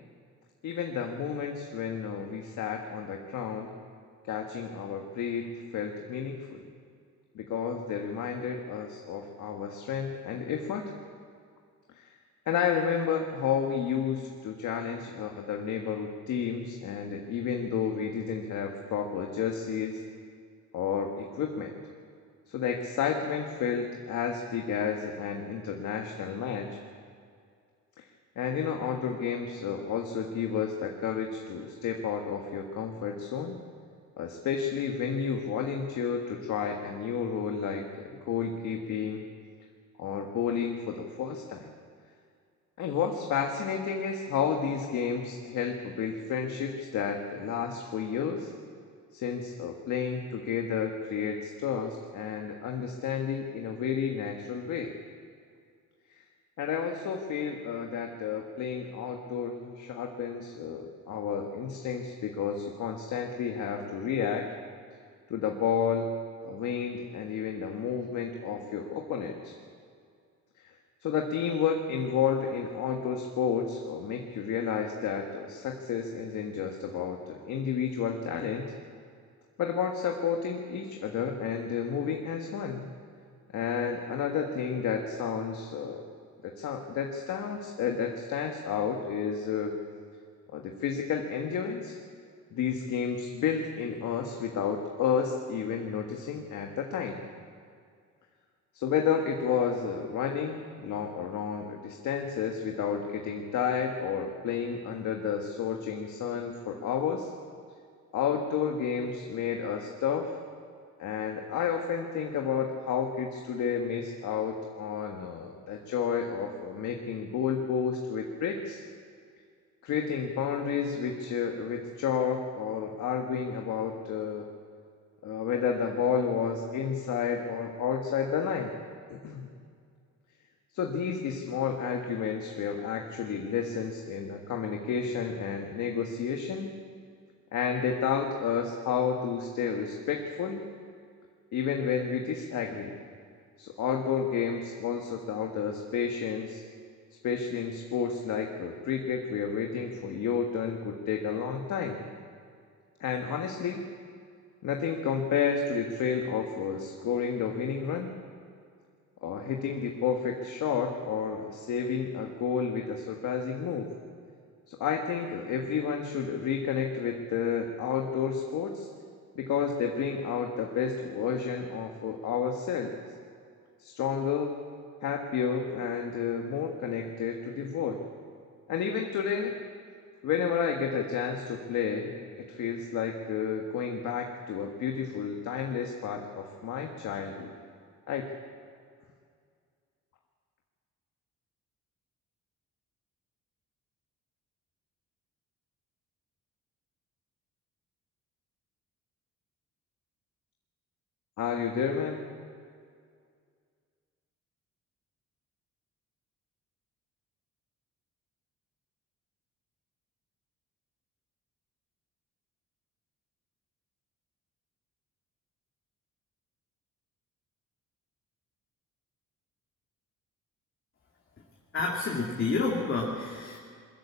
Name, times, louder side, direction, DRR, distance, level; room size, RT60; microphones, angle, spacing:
voice 1, 0.6-3.7 4.3-6.6 7.4-10.9 12.0-12.1 12.5-20.0 20.7-21.8 22.5-26.8 28.0-28.1 28.4-33.6 34.2-39.2 40.0-41.7 42.8-48.5 49.1-55.0 56.6-64.5 65.3-66.1 66.4-69.6 70.6-70.7 71.0-78.7 79.6-82.8 83.5-86.0 86.4-89.8 90.5-92.0 92.5-97.2 98.7-107.3 108.1-110.4 111.0-118.8 119.8-124.5 125.2-128.7 129.1-129.5 130.7-136.7 137.5-140.6 141.5-142.9 143.6-146.6 147.2-152.0 153.0-153.8 154.6-158.2 159.2-163.9 164.7-168.9 169.4-172.9 173.8-174.6 175.0-178.1 178.7-179.6 180.2-187.5 188.1-188.3 201.4-202.2, left 7 dB, 80° left, 3 dB, 1.6 m, -31 dB
voice 2, 221.7-223.6, left 3 dB, 45° left, -2 dB, 2.8 m, -29 dB
22.0 x 14.0 x 8.6 m, 2.2 s
cardioid pair, 90°, 30 cm